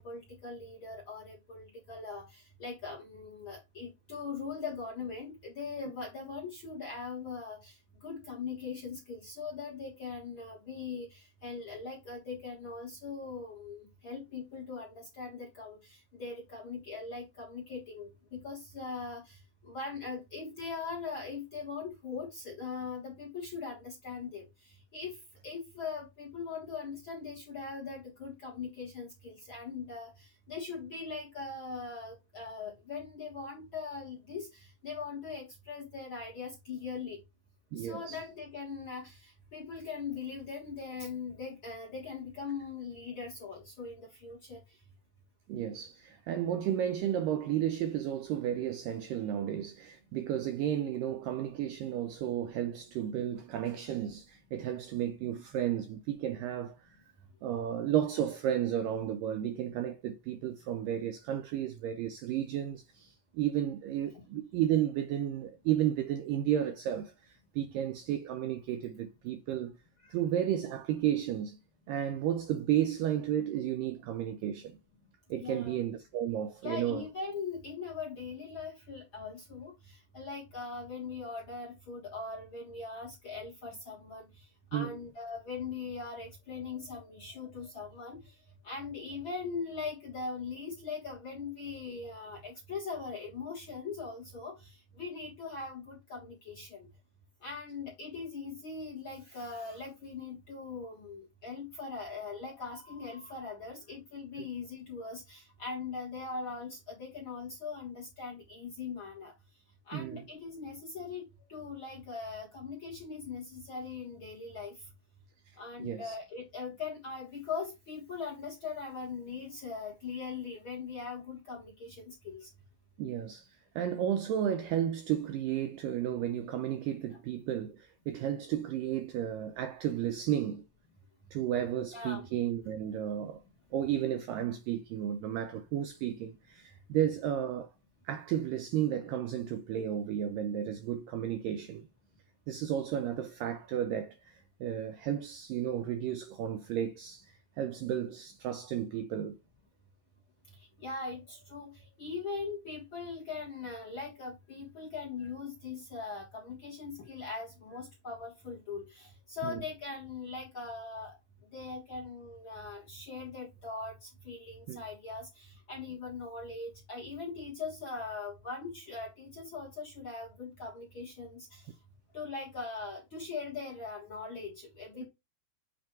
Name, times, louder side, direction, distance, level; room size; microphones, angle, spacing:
voice 1, 0.0-24.4 24.9-25.2 25.4-37.2 37.8-44.6 70.0-70.2 75.3-75.8 76.6-84.3 84.7-88.3 88.6-96.9 97.4-109.3 109.9-111.2 111.5-114.8 115.6-122.5 131.9-132.3 150.8-161.1 161.5-171.6 172.1-175.0, left 4 dB, 50° left, 1.5 m, -41 dB
voice 2, 37.7-38.2 45.5-57.0 57.4-69.8 70.1-71.6 71.9-74.8 75.3-77.0 84.7-85.0 104.4-104.5 109.9-110.2 115.8-116.1 123.0-130.7 131.3-133.4 133.7-137.7 138.1-141.9 142.5-149.4 159.4-159.6 164.7-164.8 175.0-175.1, right 10 dB, 85° right, 2.0 m, -33 dB
7.6 x 2.7 x 4.5 m
omnidirectional pair, 4.5 m